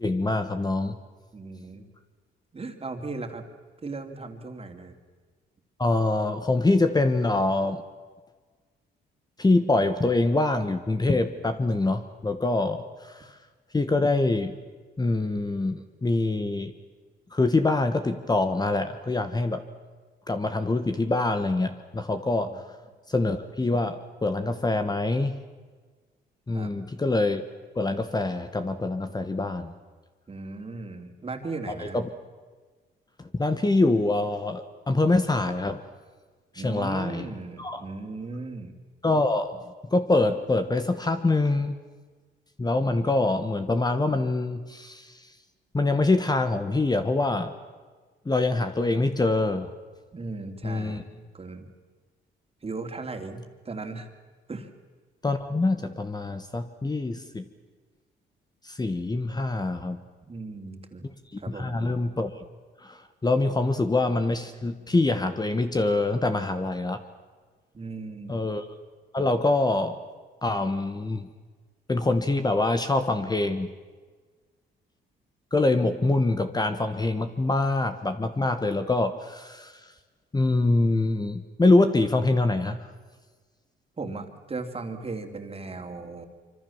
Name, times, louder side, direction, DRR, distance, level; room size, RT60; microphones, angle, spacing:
voice 1, 0.0-1.0 5.8-7.8 9.4-13.3 13.7-14.6 15.0-16.7 17.3-19.6 20.3-22.6 23.1-25.4 26.5-27.4 27.7-29.7 31.9-32.1 33.3-35.8 36.6-37.3 37.6-37.9 39.0-39.6 39.9-41.7 42.6-45.2 45.7-47.6 48.2-49.7 50.6-51.0 55.2-57.4 58.6-60.0 61.5-62.3 62.8-67.0 68.3-68.6 69.1-70.0 70.4-71.3 71.9-73.7 75.5-79.7 80.3-82.8, left 2 dB, 20° left, 8 dB, 1.5 m, -25 dB
voice 2, 1.3-1.9 2.5-3.4 3.8-4.9 22.4-22.6 26.5-26.7 30.3-32.0 36.5-38.7 50.1-51.7 52.6-54.1 54.5-54.7 60.2-61.8 67.7-68.4 84.0-86.3, right 3 dB, 30° right, 5 dB, 3.0 m, -37 dB
25.0 x 25.0 x 7.3 m, 1.4 s
cardioid pair, 90°, 20 cm